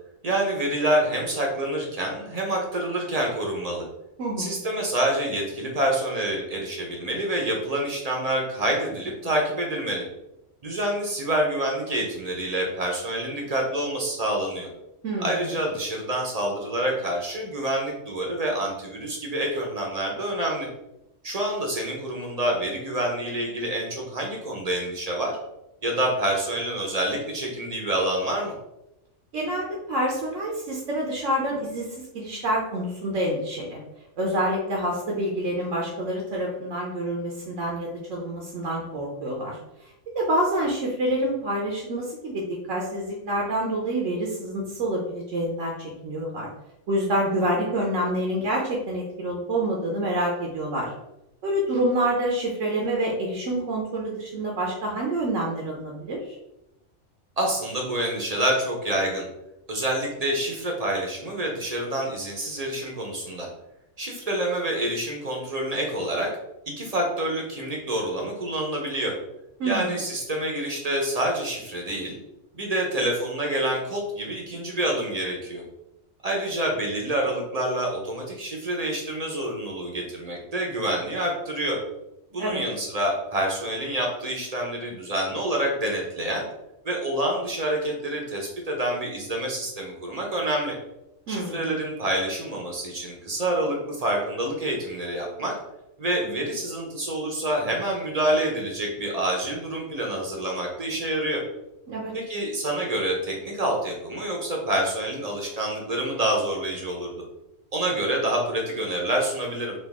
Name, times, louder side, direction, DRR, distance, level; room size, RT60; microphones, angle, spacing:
voice 1, 0.2-3.8 4.4-10.0 10.6-14.7 15.2-20.7 21.2-25.4 25.8-28.5 57.4-59.3 59.7-63.5 64.0-66.3 66.8-69.1 69.6-72.2 72.5-75.6 76.2-81.8 82.3-86.5 86.8-90.8 91.3-95.5 96.0-101.4 102.1-107.2 107.7-109.7, right 1 dB, 40° right, 0 dB, 0.7 m, -27 dB
voice 2, 4.2-4.6 15.0-15.4 29.3-33.8 34.2-39.6 40.1-46.5 46.9-50.9 51.4-56.4 69.6-70.0 82.4-82.6 91.3-91.7 101.9-102.1, right 1 dB, 75° right, -2 dB, 1.1 m, -27 dB
4.2 x 2.4 x 3.5 m, 0.88 s
omnidirectional pair, 1.3 m